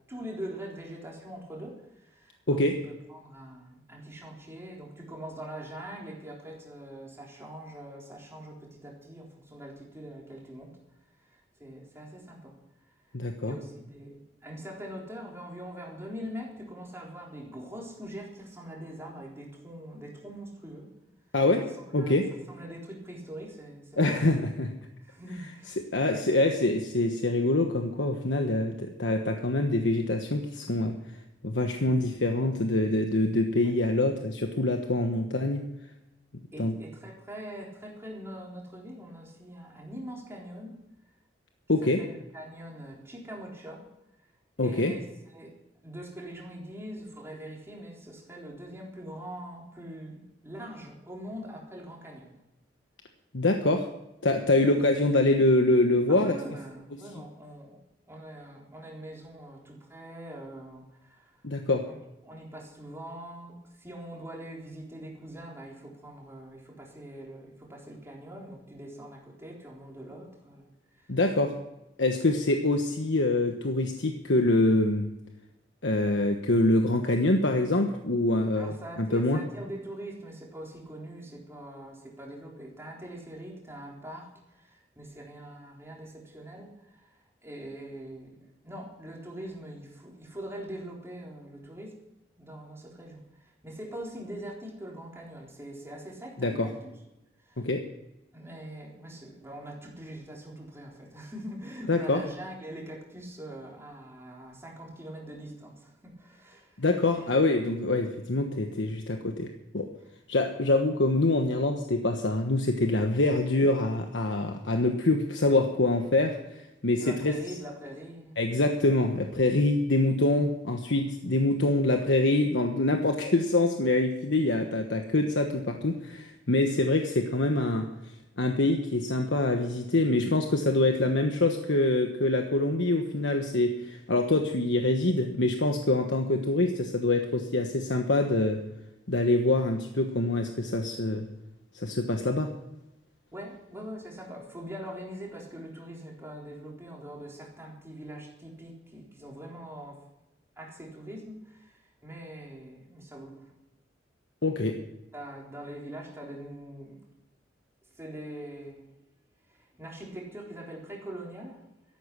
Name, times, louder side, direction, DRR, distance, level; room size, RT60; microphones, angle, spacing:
voice 1, 0.1-10.8 11.2-12.6 13.4-20.9 21.8-22.2 22.5-24.3 25.0-25.8 33.6-33.8 36.5-40.8 41.8-43.9 44.6-45.1 45.3-45.5 45.8-52.4 54.6-54.7 56.1-57.8 58.1-61.3 61.8-62.0 62.3-71.1 71.4-71.5 78.6-87.2 87.4-92.0 92.4-96.9 97.4-97.7 98.3-106.8 107.1-107.3 113.2-113.3 117.0-118.4 124.4-124.5 143.3-150.0 150.6-153.5 155.1-157.0 157.9-158.9 159.5-161.6, right 1 dB, 15° right, -2 dB, 3.9 m, -43 dB
voice 2, 13.1-13.6 21.3-21.7 21.9-22.3 24.0-24.8 25.9-30.9 31.4-35.7 36.6-36.7 41.7-42.0 44.6-44.9 53.3-53.9 54.2-56.4 61.4-61.9 71.1-71.6 72.0-75.1 75.8-78.7 79.0-79.4 96.4-96.7 97.6-97.8 101.9-102.2 106.8-109.9 110.3-117.4 118.4-127.9 128.4-138.6 139.1-141.3 141.7-142.5 154.4-154.8, left 2 dB, 80° left, 4 dB, 1.3 m, -25 dB
14.0 x 12.0 x 6.2 m, 0.93 s
head